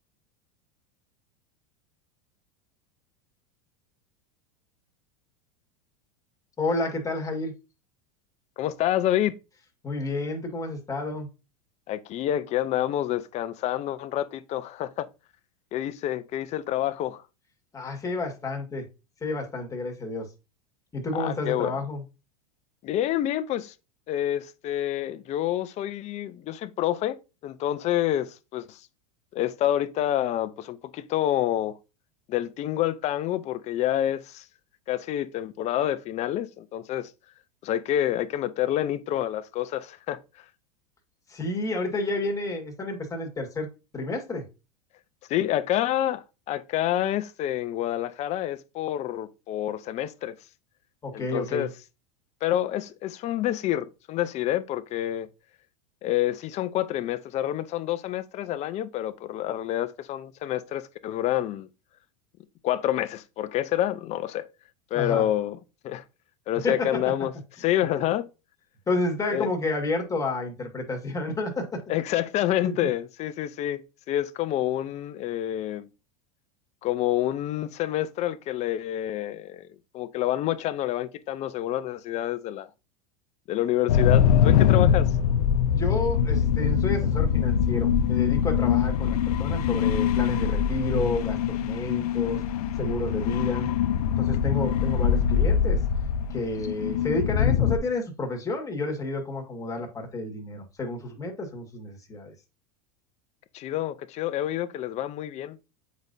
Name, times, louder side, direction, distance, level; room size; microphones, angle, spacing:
voice 1, 6.6-7.5 9.8-11.3 17.7-18.9 19.2-20.3 20.9-22.0 41.3-43.7 43.9-44.5 51.0-51.7 64.9-65.3 66.6-67.1 68.9-71.8 72.6-72.9 85.7-92.4 92.8-93.7 94.2-95.8 96.3-102.3, left 2 dB, 15° left, 1.8 m, -30 dB
voice 2, 8.6-9.4 11.9-15.1 15.7-17.2 21.1-21.7 22.8-23.7 24.1-27.2 27.4-28.8 29.3-31.8 32.3-34.4 34.9-37.1 37.6-40.2 45.3-50.3 51.1-51.7 52.4-55.3 56.0-61.7 62.6-64.4 64.9-65.6 65.8-66.0 66.5-67.3 67.6-68.2 69.3-69.5 71.9-73.8 74.1-75.9 76.8-79.7 79.9-82.7 83.5-85.1 103.5-105.6, left 12 dB, 35° left, 0.6 m, -28 dB
sound 1, 83.9-97.8, left 8 dB, 85° left, 0.7 m, -23 dB
8.0 x 5.2 x 2.7 m
supercardioid pair, 130°, 19 cm